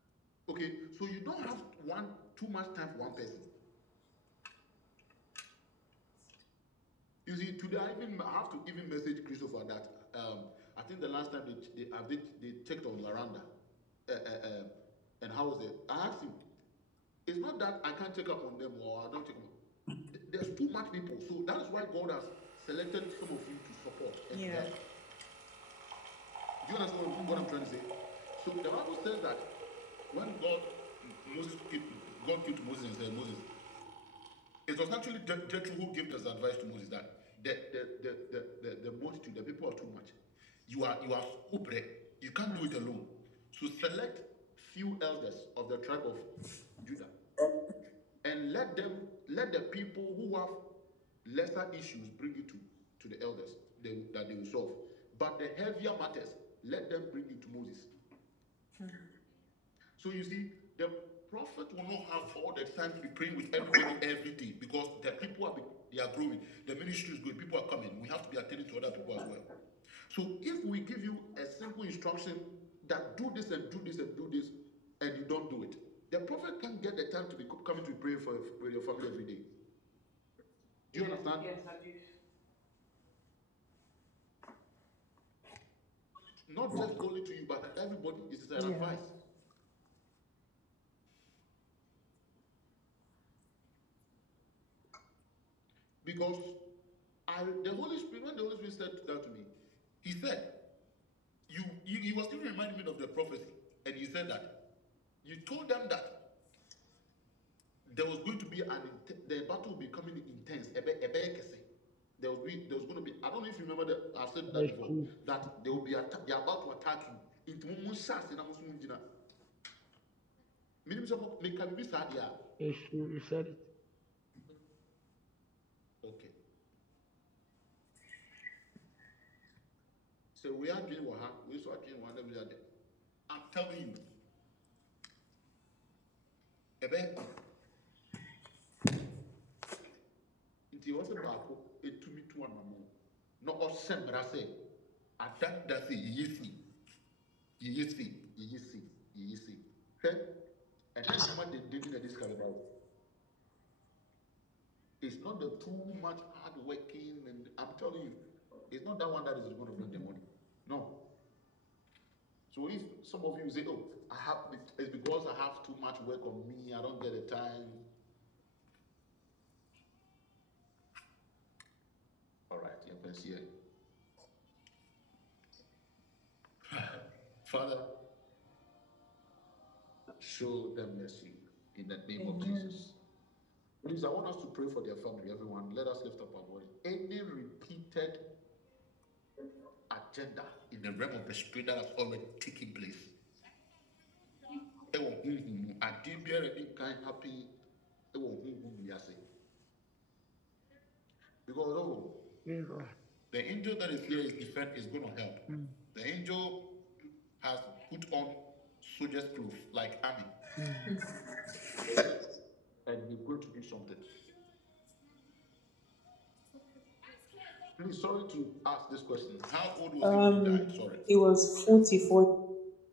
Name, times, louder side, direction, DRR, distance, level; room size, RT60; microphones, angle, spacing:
voice 1, 0.5-2.1 2.4-3.4 7.3-10.5 10.8-13.5 14.1-14.7 15.2-16.3 17.3-19.5 20.1-22.3 22.6-24.7 26.6-27.9 28.4-29.4 30.1-30.6 31.0-33.4 34.7-37.0 37.4-40.0 40.4-41.8 42.2-43.0 43.5-44.1 44.6-46.2 46.8-47.1 48.2-50.5 51.2-52.6 53.0-54.7 55.2-56.3 56.6-57.8 60.0-60.5 60.8-60.9 61.3-65.6 65.9-69.4 69.9-72.5 72.8-74.5 75.0-75.7 76.1-79.4 80.9-81.5 86.5-89.1 96.0-96.5 97.3-99.5 100.0-100.4 101.5-103.5 103.8-104.4 105.2-106.0 107.9-111.6 112.2-114.9 115.2-117.2 117.5-119.0 120.9-122.3 124.5-124.6 126.0-126.3 130.4-132.6 133.3-134.0 136.8-137.3 140.7-142.8 143.4-144.5 145.2-146.6 146.9-147.0 147.6-148.8 149.1-149.6 150.0-150.2 150.9-152.6 155.0-158.1 158.7-160.2 160.7-160.9 162.5-163.8 164.1-167.8 170.9-171.0 172.5-173.5 175.5-175.6 176.6-177.0 177.4-177.9 178.4-181.4 181.7-182.9 183.8-188.1 189.9-193.1 193.4-193.8 194.1-194.6 194.9-197.5 198.1-199.2 200.7-200.8 201.5-202.1 203.3-205.3 205.9-206.5 207.0-207.1 207.4-208.4 208.8-210.3 211.0-211.6 212.9-214.8 215.0-215.1 216.0-216.2 216.5-221.0, left 2 dB, 55° left, 7 dB, 1.5 m, -40 dB
sound 1, 22.2-35.4 35.8-35.9, right 2 dB, 40° right, 3.2 m, -49 dB
voice 2, 24.3-24.6 47.4-47.5 58.8-58.9 86.7-86.8 88.6-88.9 138.8-138.9 151.1-151.3 158.5-158.6 159.9-160.1 182.2-182.7 189.4-189.5 194.5-194.6 210.6-212.0 220.0-220.6 221.1-222.2, left 1 dB, 15° left, 6 dB, 1.3 m, -29 dB
voice 3, 114.6-115.0 122.6-123.5 202.5-202.9 205.5-205.7 210.6-210.9, right 1 dB, 5° right, 10 dB, 0.4 m, -39 dB
19.0 x 12.0 x 5.0 m, 0.94 s
head